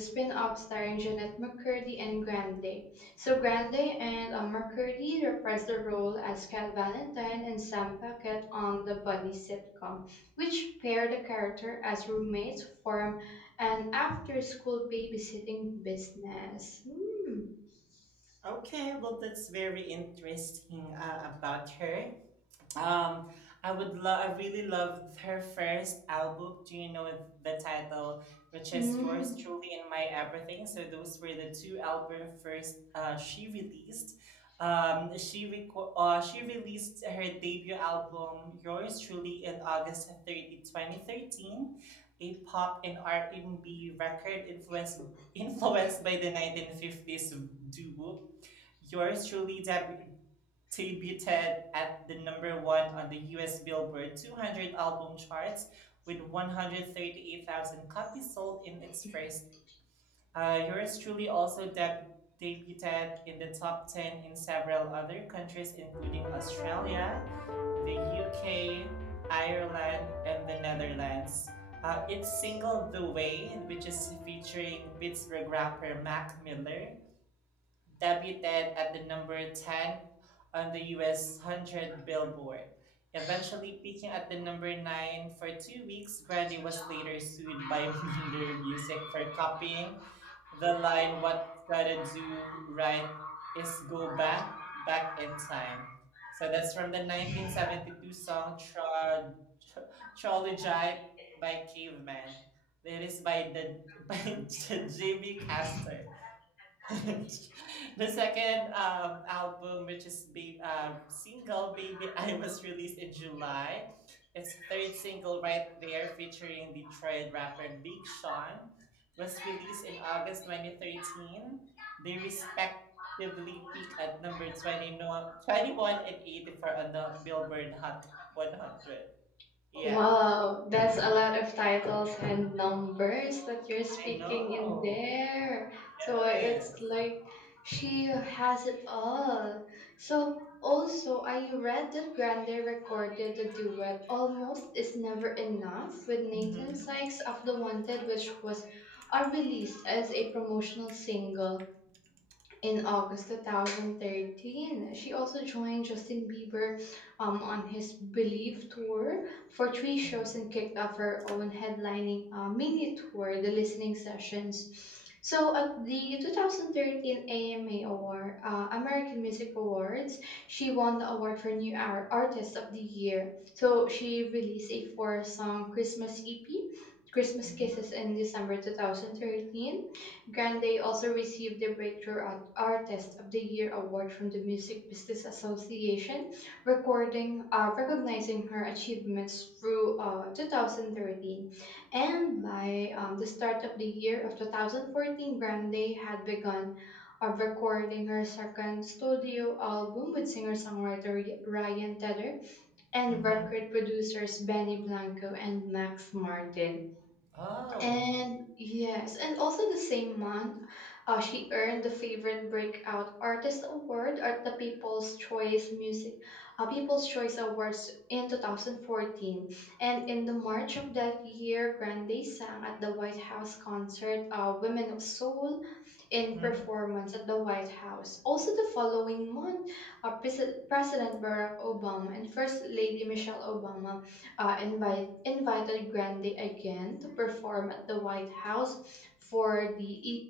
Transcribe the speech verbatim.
spin-off starring Jeanette McCurdy and Grande. So Grande and uh, McCurdy reprised the role as Kyle Valentine and Sam Paquette on the Bunny sitcom, which paired the character as roommates who form an after-school babysitting business. Hmm. Okay, well, that's very interesting uh, about her. Um, I would love, I really loved her first album. Do you know the title, which is Yours Mm. Truly and My Everything? So those were the two album first uh, she released. Um, she reco- uh, she released her debut album Yours Truly in August thirtieth, twenty thirteen, a pop and R and B record influenced influenced by the nineteen fifties doo-wop. Yours Truly deb- debuted at the number one on the U S Billboard two hundred album charts with one hundred thirty-eight thousand copies sold in its first week. Uh, Yours Truly also deb- debuted in the top ten in several other countries, including Australia, the U K, Ireland, and the Netherlands. Uh, its single The Way, which is featuring Pittsburgh rapper Mac Miller, debuted at the number ten on the U S one hundred Billboard. Eventually peaking at the number nine for two weeks, Grande was later sued by Minder Music for copying the line "What Gotta Do Right is Go Back, Back in Time." So that's from the nineteen seventy-two song Tro- Tro- Trologyte by Caveman. It is by the by Jimmy Castor. The second um, album, which is ba- uh, single Baby I, was released in July. Its third single, Right There, featuring Detroit rapper Big Sean, was released in August twenty thirteen. They respectively peaked at number twenty no, twenty-one and eighty-four on the Billboard Hot one hundred. Yeah, Wow, that's a lot of titles and numbers that you're I speaking in know. there. So Yes. it's like she has it all. So also, I read that Grande recorded the duet Almost Is Never Enough with Nathan Mm-hmm. Sykes of The Wanted, which was uh, released as a promotional single in August twenty thirteen. She also joined Justin Bieber um, on his Believe tour for three shows and kicked off her own headlining uh, mini tour, The Listening Sessions. So at the twenty thirteen A M A Award, uh, American Music Awards, she won the award for New Ar- Artist of the Year. So she released a four-song Christmas E P, Christmas Mm-hmm. Kisses, in December twenty thirteen. Grande also received the Breakthrough Art- Artist of the Year award from the Music Business Association, recording uh, recognizing her achievements through uh, two thousand thirteen. And by um, the start of the year of two thousand fourteen, Grande had begun uh, recording her second studio album with singer-songwriter Y- Ryan Tedder and Mm-hmm. record producers Benny Blanco and Max Martin. Oh. And yes, and also the same month, uh, she earned the Favorite Breakout Artist Award at the People's Choice Music, uh, People's Choice Awards in two thousand fourteen. And in the March of that year, Grande sang at the White House concert, uh, Women of Soul, in Mm-hmm. performance at the White House. Also, the following month, uh, Pres- President Barack Obama and First Lady Michelle Obama uh, invite, invited Grande again to perform at the White House for the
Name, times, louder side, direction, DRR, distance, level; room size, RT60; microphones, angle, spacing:
voice 1, 0.0-17.4 28.7-29.4 59.0-59.2 59.7-59.8 83.2-83.5 86.7-87.1 87.5-89.4 90.0-90.8 91.9-95.9 96.2-96.4 97.2-97.7 100.0-100.1 102.2-102.4 105.4-105.8 106.1-106.3 106.6-106.9 107.7-107.8 111.9-112.1 114.5-114.8 116.8-117.0 117.6-117.7 118.0-118.4 119.2-120.2 120.9-121.2 121.8-122.6 123.0-124.8 125.2-125.3 126.6-126.8 127.0-127.1 128.1-128.2 129.8-151.6 152.6-173.3 173.5-202.6 202.9-206.8 207.8-240.2, left 2 dB, 70° left, -1 dB, 1.2 m, -34 dB
voice 2, 18.4-22.1 22.7-40.4 40.7-45.1 45.3-48.1 48.4-50.1 50.7-59.4 60.3-62.0 62.4-67.2 67.7-68.9 69.3-71.5 71.8-76.9 77.9-80.0 80.5-82.6 83.1-90.3 90.5-91.4 91.7-93.0 93.5-94.4 94.7-95.8 96.4-99.3 99.7-101.0 101.4-102.4 102.8-106.0 106.8-113.8 114.7-118.6 119.2-121.6 122.0-122.7 123.2-127.9 128.4-129.0 129.7-130.1 133.9-135.0 136.0-136.7 146.3-146.7 160.0-160.2 177.4-177.8 203.1-203.5 207.3-208.0 226.3-226.6, right 5 dB, 65° right, 5 dB, 0.6 m, -37 dB
sound 1, 65.9-76.2, left 3 dB, 15° left, 0.3 m, -41 dB
3.3 x 2.0 x 3.2 m, 0.66 s
cardioid pair, 165°, 5 cm